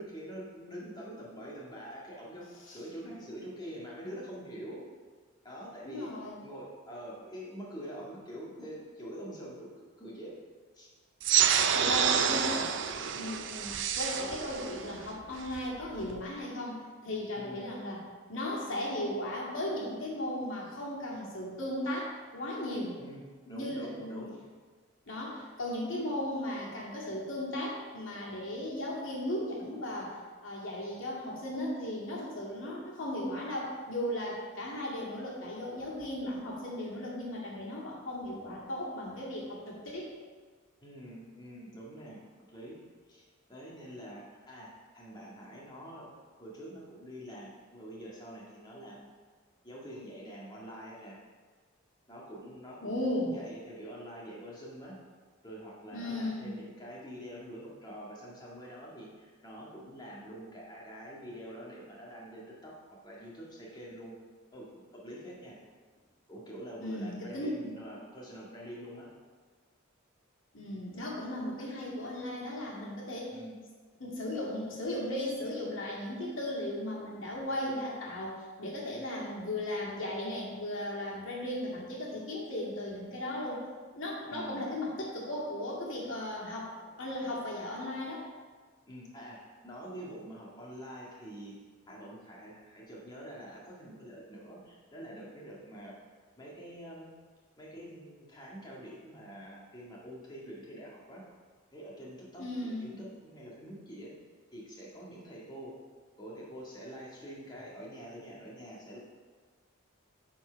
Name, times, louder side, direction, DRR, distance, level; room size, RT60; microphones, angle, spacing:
voice 1, 0.0-4.8 5.4-6.1 6.4-10.3 10.7-10.9 17.3-17.7 23.0-24.4 40.8-42.2 42.5-42.8 43.1-46.1 46.4-49.1 49.6-51.2 52.1-55.0 55.4-64.1 64.5-65.6 66.3-69.1 73.3-73.6 84.3-84.6 88.9-91.6 91.9-96.0 96.4-97.1 97.6-101.3 101.7-104.1 104.5-105.7 106.2-109.0, equal, 20° left, -4 dB, 1.8 m, -46 dB
voice 2, 5.8-6.4 11.7-12.7 13.1-18.0 18.3-23.0 23.5-24.3 25.1-30.2 30.4-40.1 52.8-53.3 55.9-56.5 66.8-67.7 70.5-73.4 74.0-83.6 83.9-88.3 102.4-103.0, left 1 dB, 70° left, -4 dB, 2.2 m, -36 dB
sound 1, 11.2-16.2, right 8 dB, 60° right, 0.5 m, -29 dB
8.6 x 4.5 x 5.6 m, 1.5 s
head